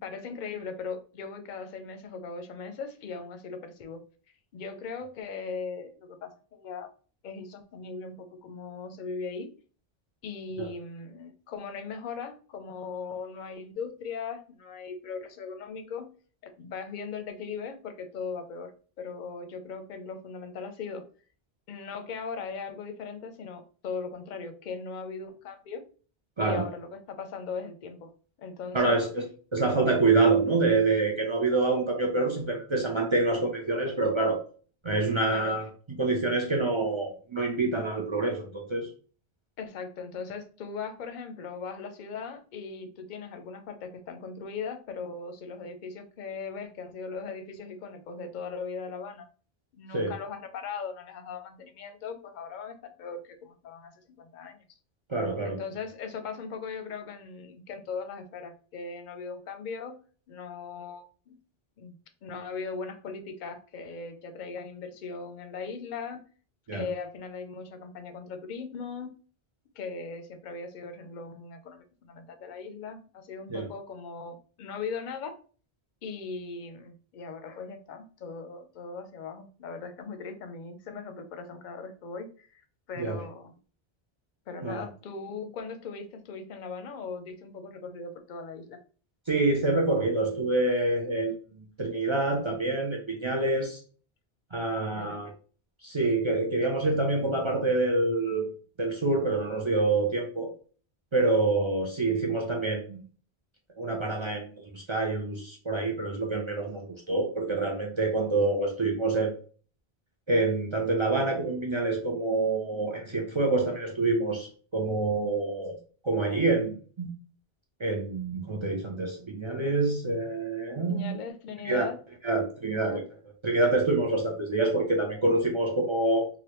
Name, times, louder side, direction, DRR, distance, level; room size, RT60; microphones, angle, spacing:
voice 1, 0.0-4.0 4.5-6.9 7.2-9.5 10.2-16.1 16.4-21.0 21.7-25.8 26.4-28.1 28.4-29.0 35.3-35.6 39.6-49.3 49.7-54.6 55.4-60.0 60.3-61.4 61.8-66.2 66.7-69.1 69.8-75.4 76.0-83.6 84.5-88.8 94.9-95.2 120.9-122.0 122.7-123.0, left 5 dB, 55° left, 7 dB, 0.6 m, -39 dB
voice 2, 28.7-29.2 29.5-34.4 34.8-35.7 36.0-38.9 49.9-50.1 55.1-55.6 66.7-66.9 73.5-73.7 83.0-83.2 84.6-84.8 89.3-93.8 94.5-95.3 95.8-98.5 98.8-100.5 101.1-103.0 103.8-109.3 110.3-115.8 116.0-117.1 117.8-121.1 121.6-121.9 122.2-123.0 123.4-126.3, right 2 dB, 40° right, 0 dB, 0.4 m, -26 dB
3.3 x 2.4 x 2.9 m, 0.40 s
omnidirectional pair, 1.1 m